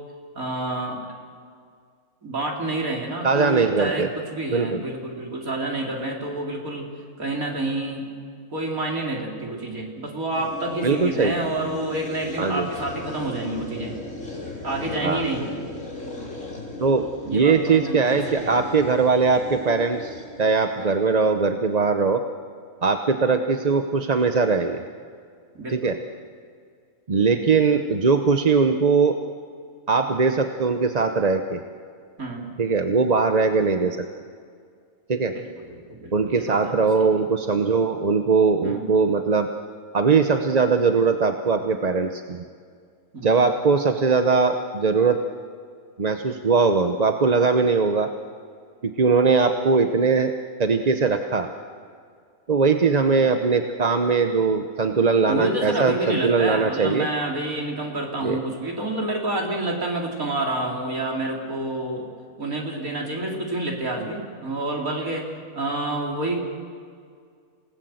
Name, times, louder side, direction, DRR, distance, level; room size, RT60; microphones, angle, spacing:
voice 1, 0.3-1.0 2.2-6.9 7.2-8.1 8.5-13.9 14.6-15.5 17.2-18.6 20.8-21.0 25.6-25.9 32.2-32.5 35.3-37.2 38.6-38.9 43.1-43.4 55.3-62.1 62.4-65.3 65.6-66.4, right 2 dB, 85° right, -1 dB, 4.3 m, -28 dB
voice 2, 3.2-4.1 4.5-4.8 10.8-11.3 12.4-12.7 15.0-15.2 16.8-22.2 22.8-24.8 25.7-26.0 27.1-29.2 29.9-31.6 32.6-34.0 35.1-35.4 36.1-39.5 39.9-42.4 43.2-45.2 46.0-48.1 48.8-50.3 50.6-51.5 52.5-57.1 58.2-58.4, right 4 dB, 35° right, 6 dB, 0.9 m, -20 dB
sound 1, 10.3-20.8, left 2 dB, 60° left, 4.5 m, -37 dB
28.0 x 19.0 x 7.9 m, 2.2 s
omnidirectional pair, 1.4 m